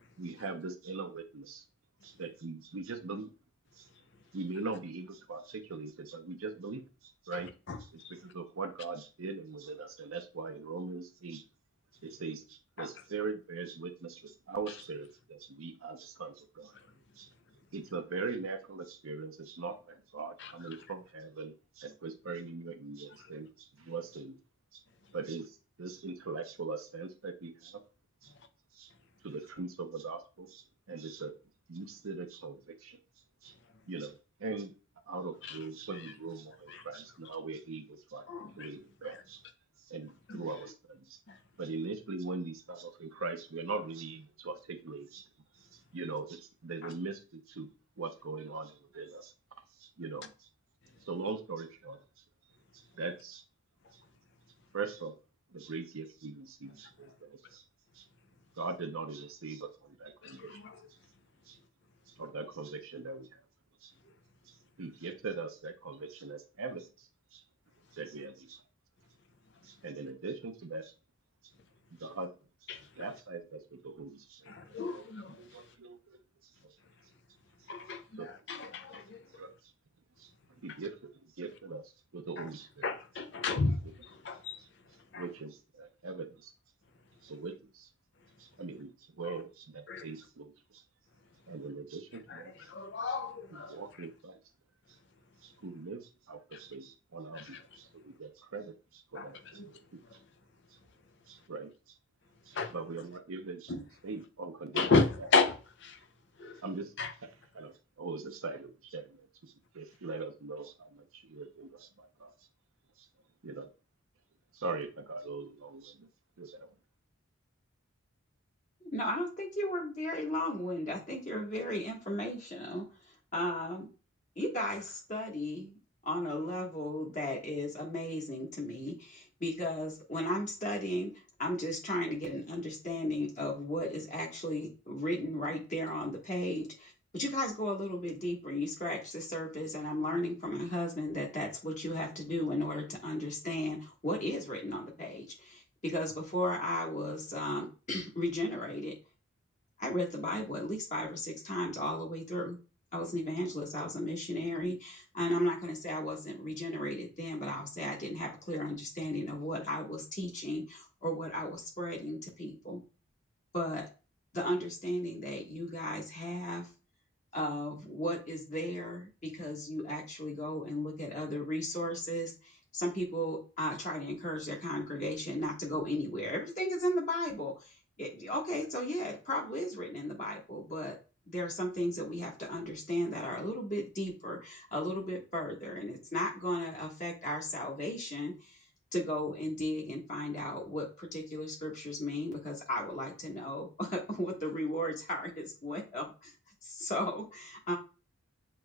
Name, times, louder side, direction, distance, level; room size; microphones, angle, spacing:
voice 1, 0.2-1.6 2.0-3.3 3.8-3.9 4.3-6.8 7.3-7.5 7.8-11.4 12.0-16.7 17.2-17.3 17.7-24.4 24.7-24.8 25.1-27.8 28.2-28.3 28.7-28.9 29.2-31.3 31.7-33.0 33.4-33.5 33.9-34.1 34.4-34.7 35.1-38.2 38.6-39.4 39.9-41.2 41.6-45.3 45.9-47.7 48.0-49.3 49.8-50.5 51.0-52.0 52.7-53.4 53.9-54.0 54.7-55.1 55.5-57.6 57.9-58.1 58.6-60.6 61.5-61.6 62.1-63.4 63.8-63.9 64.5-67.4 67.9-68.6 69.6-70.9 72.0-72.3 73.0-76.2 76.6-76.7 78.2-78.3 78.6-79.0 79.4-79.5 80.2-80.3 80.6-82.9 85.2-86.5 87.2-87.9 88.4-90.8 91.5-92.5 93.5-94.4 95.4-99.6 99.9-100.0 101.3-101.7 102.5-103.7 104.0-105.0 106.6-106.9 107.5-112.3 113.4-113.7 114.5-116.1 116.4-116.7, right 4 dB, 85° right, 0.7 m, -41 dB
voice 2, 7.3-8.1 12.8-12.9 20.4-20.5 35.4-35.6 36.7-36.8 38.3-38.7 40.3-40.4 41.3-41.4 46.8-46.9 60.2-60.9 72.7-72.9 74.5-75.4 77.7-79.2 82.4-82.5 82.8-84.6 85.1-85.2 89.2-89.4 89.9-90.1 92.3-92.4 92.7-93.8 96.5-96.6 97.3-97.6 99.1-99.3 99.6-99.8 102.5-102.7 103.7-103.8 104.7-106.0 106.4-106.6 107.0-107.1, left 4 dB, 55° left, 0.6 m, -33 dB
voice 3, 118.8-122.8 123.3-123.9 124.3-125.8 126.0-131.1 131.4-148.9 149.8-152.6 152.9-162.8 163.5-163.9 164.3-166.7 167.3-180.9 181.3-188.6 188.9-196.3 196.6-197.7, left 1 dB, 35° left, 1.5 m, -35 dB
7.7 x 3.0 x 2.2 m
head